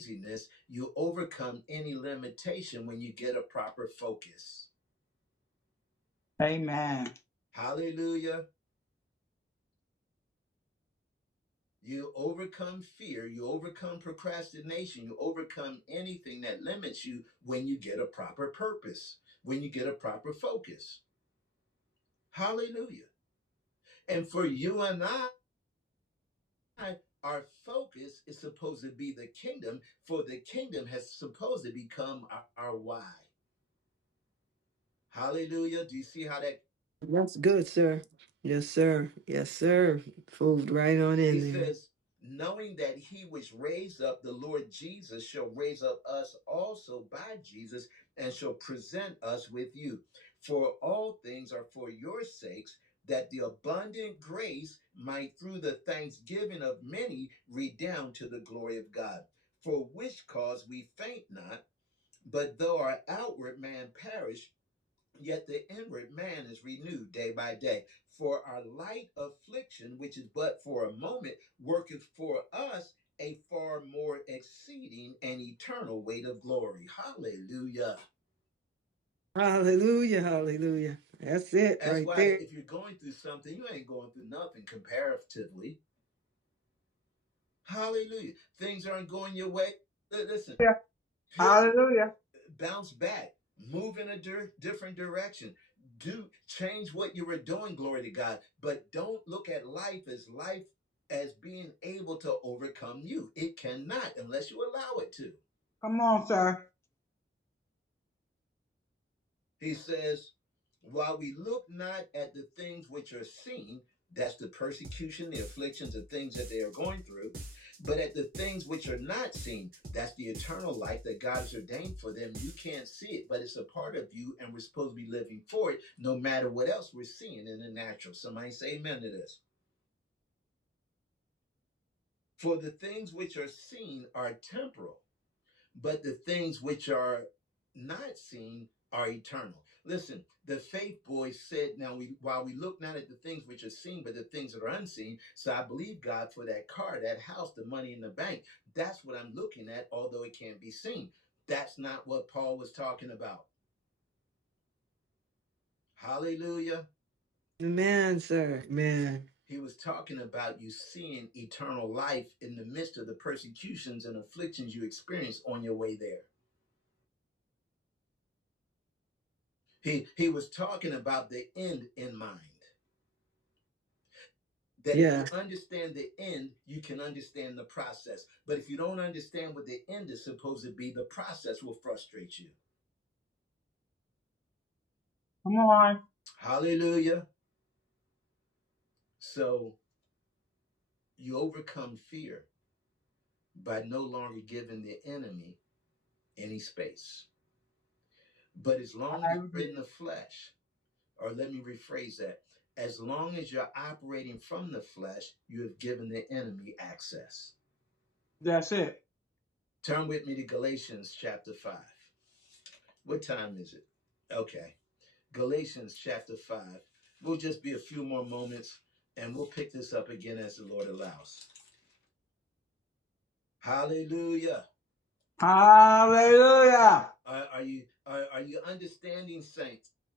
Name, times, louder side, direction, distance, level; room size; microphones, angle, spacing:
voice 1, 0.0-4.7 7.5-8.4 11.8-19.1 19.4-21.0 22.3-23.0 23.9-25.3 26.8-27.0 27.2-33.2 35.1-36.5 41.3-41.8 42.2-52.7 53.0-59.2 59.6-61.6 62.2-64.5 65.1-71.3 71.6-72.9 73.2-78.1 81.8-85.7 87.6-89.7 90.1-90.5 91.3-91.7 92.5-93.3 93.6-100.6 101.1-105.3 109.6-110.3 110.8-113.8 114.2-129.4 132.4-135.0 135.7-137.3 137.7-138.6 138.9-151.1 151.5-153.4 156.0-156.9 159.5-166.2 169.8-172.7 174.1-174.3 174.8-182.5 186.4-187.2 189.2-189.7 191.2-192.4 193.5-195.5 196.4-197.2 198.5-199.3 199.5-200.5 201.2-202.3 202.8-207.5 209.8-211.9 212.5-212.6 213.0-213.8 214.3-214.7 215.0-216.8 217.2-218.8 219.2-221.5 223.6-224.7 227.3-229.9, left 2 dB, 65° left, 1.5 m, -37 dB
voice 2, 6.4-7.1 90.6-90.7 91.4-92.1 105.8-106.6 185.5-186.0 199.2-199.6 208.4-208.9 225.4-227.1, left 2 dB, 15° left, 0.3 m, -21 dB
voice 3, 37.0-38.0 38.4-40.0 40.4-41.7 79.4-82.4 157.6-159.2 174.9-175.2, right 5 dB, 70° right, 0.3 m, -27 dB
sound 1, 114.8-115.0 115.3-116.0 116.3-117.0 117.3-118.0 118.3-119.0 119.3-120.0 120.3-121.0 121.3-122.0 122.3-122.8, right 1 dB, 50° right, 0.7 m, -43 dB
3.1 x 2.2 x 2.4 m
head